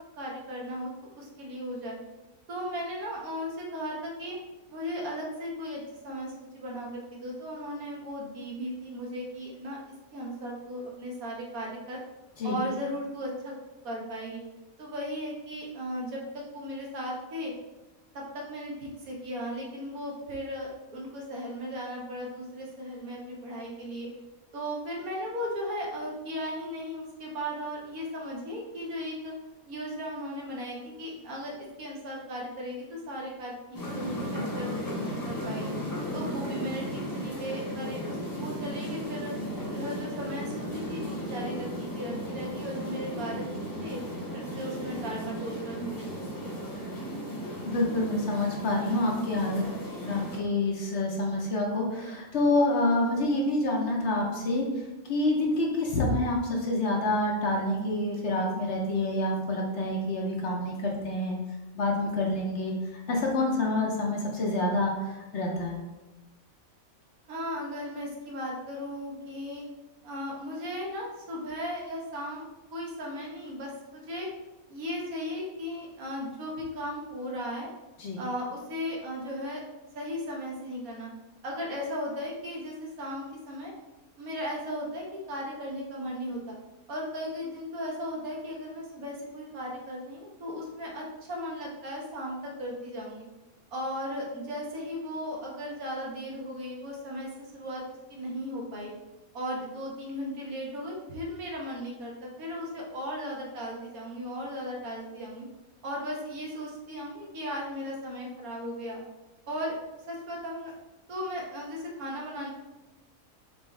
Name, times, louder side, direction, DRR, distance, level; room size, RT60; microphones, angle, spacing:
voice 1, 0.2-1.9 2.5-4.4 4.7-9.8 10.1-12.0 12.4-13.5 13.8-14.4 14.8-17.5 18.1-24.1 24.5-29.3 29.7-35.7 36.1-39.3 39.7-43.4 43.8-44.0 44.3-46.3 46.7-46.9 67.3-69.6 70.0-74.3 74.7-77.7 78.2-79.6 79.9-81.1 81.4-83.7 84.2-86.5 86.9-93.3 93.7-97.8 98.1-98.9 99.3-105.5 105.8-109.0 109.5-109.8 110.1-110.7 111.1-112.5, equal, 75° right, -2 dB, 1.5 m, -36 dB
sound 1, 33.7-50.4, equal, 20° left, 0.7 m, -35 dB
voice 2, 47.7-49.6 50.1-61.4 61.7-62.7 63.1-65.8 78.0-78.2, left 2 dB, 55° left, -1 dB, 1.0 m, -27 dB
4.7 x 3.5 x 3.2 m, 1.1 s
omnidirectional pair, 1.5 m